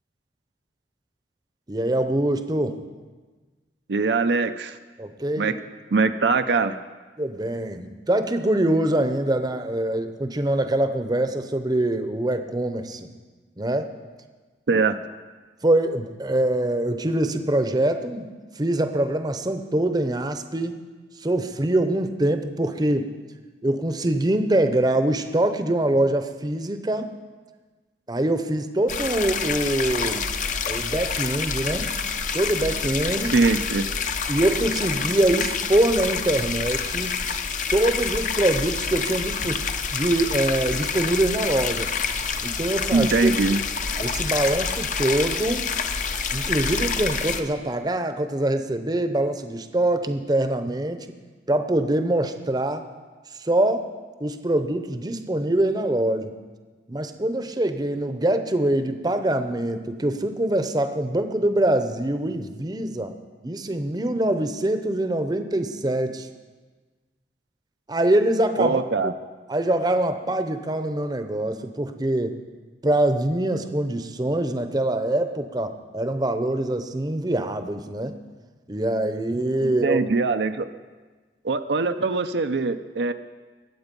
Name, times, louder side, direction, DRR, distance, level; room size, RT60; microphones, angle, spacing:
voice 1, 1.7-2.8 5.0-5.5 7.2-13.1 13.6-13.9 15.6-18.3 18.6-20.8 21.2-23.1 23.6-27.1 28.1-30.3 30.7-31.9 32.3-33.4 34.3-37.2 37.7-39.6 39.9-41.9 42.4-43.3 44.0-45.7 46.3-51.1 51.5-52.8 53.4-53.9 54.2-56.3 56.9-63.1 63.4-66.3 67.9-68.8 69.0-69.1 69.5-72.4 72.8-78.2 78.7-80.0, right 1 dB, 25° right, 8 dB, 0.7 m, -24 dB
voice 2, 3.9-4.8 5.4-5.6 5.9-6.8 14.7-15.0 33.3-33.8 42.9-43.6 68.6-69.1 79.6-80.7 81.4-83.1, right 4 dB, 75° right, 8 dB, 0.6 m, -22 dB
sound 1, 28.9-47.4, left 5 dB, 45° left, 0.7 m, -27 dB
21.5 x 8.1 x 5.3 m, 1.3 s
head